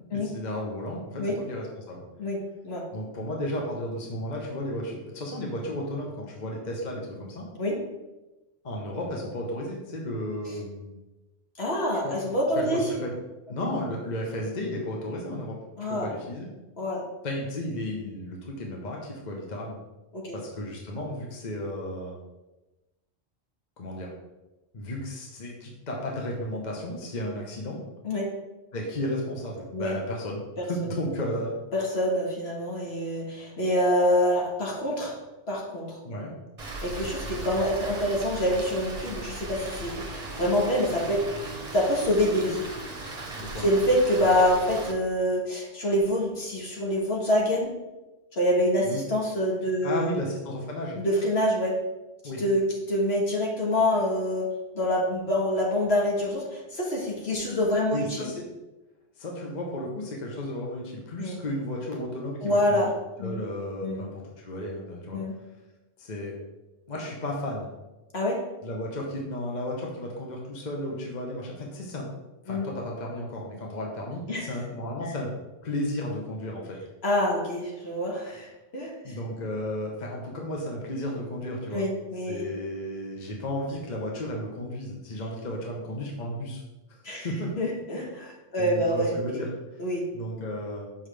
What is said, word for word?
Oui. c'est derrière le volant, en fait, c'est Oui. toi qui es responsable. Oui. Ouais. Donc pour moi, déjà, à partir de ce moment-là, tu vois, les voitures de toute façon, les voitures autonomes, quand tu vois les Tesla, les trucs comme ça, Oui. en Europe, elles sont pas autorisées. Tu sais, le, mmh, je Ah! crois, Elles sont pas je sais pas comment ça autorisées? s'appelle. Non, le le F S D, il est pas autorisé en Europe. Tu peux pas Ah! l'utiliser. Ouais. Enfin, tu sais, il est il le truc est même pas actif, quoi, littéralement. OK. Parce que justement, vu que c'est, heu, comment dire? Vu que c'est tu tu pas de réglementation, s'il y a un accident, Oui. bah, qui est responsable? Oui. Bah, personne. Personne. Donc heu, Personne, heu, finalement et mais, heu, alors par contre par contre, ouais. quelque chose qui est quand même int intéressant que j'avais vu sur YouTube, je sais pas si c'est vraiment vrai, mais ça peut être ça peut sauver des vies. C'est Dites-moi. le fait que, bah, en fait, heu, sur les Vol si sur les Volkswagen, genre il y avait une Oui. assistance, heu, Ah oui, de l'assistance au freinage? de freinage, ouais, qui Oui. te qui te met directement, heu, dans la ban la bande d'arrêt d'urgence. Ça, c'est c'est quelque chose de vraiment Oui, ça utile. c'est ça tu le vois pour le coup, c'est quelque chose de vraiment utile. Plus Mmh. qu'une voiture autonome qui va conduire Voilà. toute seule, Mmh. heu, peu Mmh. importe où tu veux aller, hein, enfin, tu vois? Mmh. C'est moi je suis pas fan Ah ouais? de la voiture qui non, la voiture qui va te conduire tout seul là où tu veux aller machin. Enfin, tu sais, c'est un enfin toi Mmh. tu as pas le permis encore, mais quand tu auras le permis, c'est un normalement c'est un plaisir de conduire en fait. Ah OK, je vois. Donc heu, enfin en tout cas moi c'est un plaisir de conduire, tu vois? Oui, oui. C'est j'ai pas envie que la voiture elle me conduise. Si j'ai envie que la voiture elle me conduise, je prends le bus. Ouais, Tu bah, tu vois ce ouais, que je veux OK. dire? Oui. Donc heu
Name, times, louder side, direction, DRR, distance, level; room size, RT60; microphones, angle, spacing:
voice 1, 0.1-2.0 2.9-7.5 8.6-11.0 11.9-13.2 13.5-15.6 15.9-16.5 17.2-19.8 20.3-22.2 23.8-24.1 24.7-27.8 28.7-31.5 36.0-36.3 43.3-43.7 48.8-49.0 49.8-51.0 52.2-52.4 57.9-58.5 59.2-62.9 63.2-65.2 66.0-66.3 66.9-67.7 68.6-72.1 72.4-75.3 75.6-76.8 79.0-81.9 82.3-86.6 86.9-87.5 88.6-89.8 90.1-90.9, left 1 dB, 40° left, -1 dB, 1.1 m, -33 dB
voice 2, 11.6-13.0 15.8-16.1 16.8-17.0 20.1-20.4 28.0-28.3 29.7-30.0 30.6-30.7 31.7-35.2 35.5-36.0 36.8-41.2 41.7-42.7 43.6-47.7 48.3-50.1 50.9-51.8 52.2-52.6 52.9-54.5 54.7-58.3 61.2-61.4 62.4-62.9 63.2-63.4 63.8-64.0 65.1-65.3 68.1-68.4 72.5-72.7 74.3-74.5 77.0-79.2 81.7-82.5 87.0-87.3 87.6-89.4 89.8-90.1, equal, 65° left, -1 dB, 1.6 m, -26 dB
Rain, 36.6-44.9, right 2 dB, 35° right, 1.0 m, -37 dB
7.0 x 5.6 x 3.4 m, 1.1 s
omnidirectional pair, 1.2 m